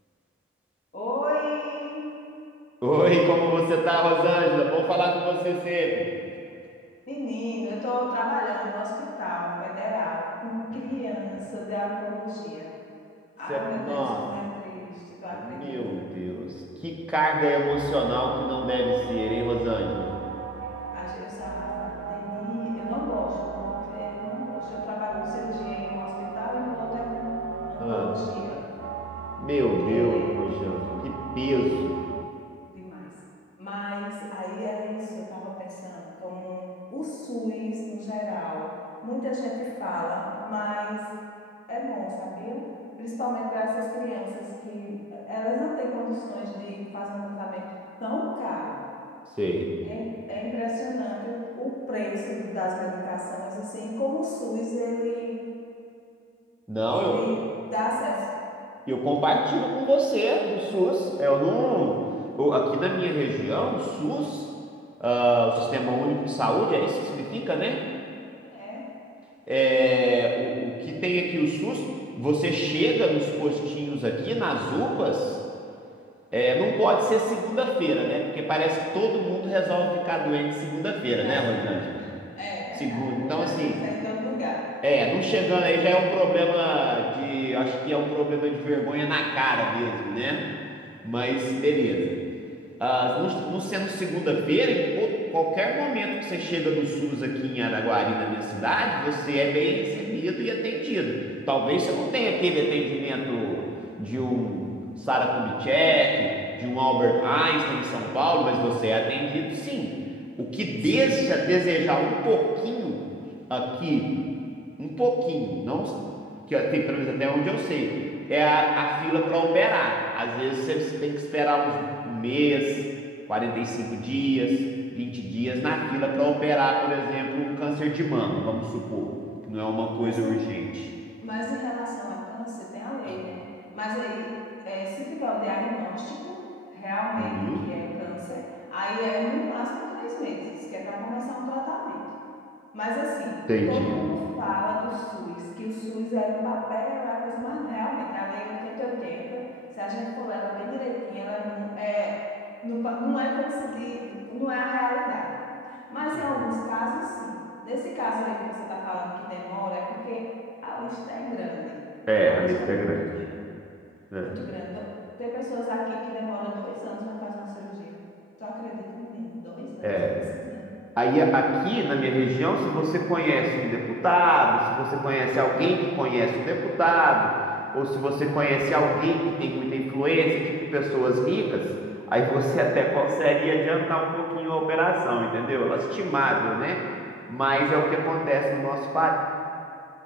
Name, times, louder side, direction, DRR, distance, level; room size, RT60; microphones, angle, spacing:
voice 1, 0.9-2.1 7.1-12.7 13.4-16.0 20.6-27.4 27.7-28.7 29.9-30.3 30.6-31.0 32.7-33.1 33.6-38.7 39.0-41.0 41.7-42.7 43.0-47.6 48.0-48.8 49.8-55.4 56.9-57.3 57.7-58.2 68.5-68.9 81.2-82.1 82.4-84.6 110.9-111.0 130.0-130.4 131.2-133.5 133.7-134.3 134.6-136.4 136.7-142.1 142.7-152.2 152.6-155.3 155.7-160.2 160.6-161.8 162.2-163.4 164.2-164.9 165.2-168.0 168.4-170.7, left 1 dB, 40° left, -5 dB, 1.5 m, -31 dB
voice 2, 2.8-6.1 13.5-14.2 15.5-16.5 16.8-20.1 27.8-28.1 29.4-32.0 49.4-49.7 56.7-57.1 58.9-62.0 62.4-64.5 65.0-67.8 69.5-71.8 72.1-75.4 76.3-82.0 82.8-83.8 84.8-90.4 91.0-92.2 92.8-101.1 101.5-103.6 104.0-104.8 105.0-106.3 106.5-109.9 110.4-113.0 113.5-114.1 114.8-115.9 116.5-117.9 118.3-122.7 123.3-124.6 124.9-129.1 129.5-130.9 137.2-137.6 143.5-144.0 162.1-163.1 164.1-164.3 169.8-170.2 171.0-177.3 177.7-181.6 182.1-186.8 187.3-189.1, right 1 dB, 5° right, -2 dB, 0.7 m, -24 dB
sound 1, 17.7-32.2, right 6 dB, 90° right, 0.3 m, -35 dB
8.5 x 5.1 x 3.9 m, 2.5 s
head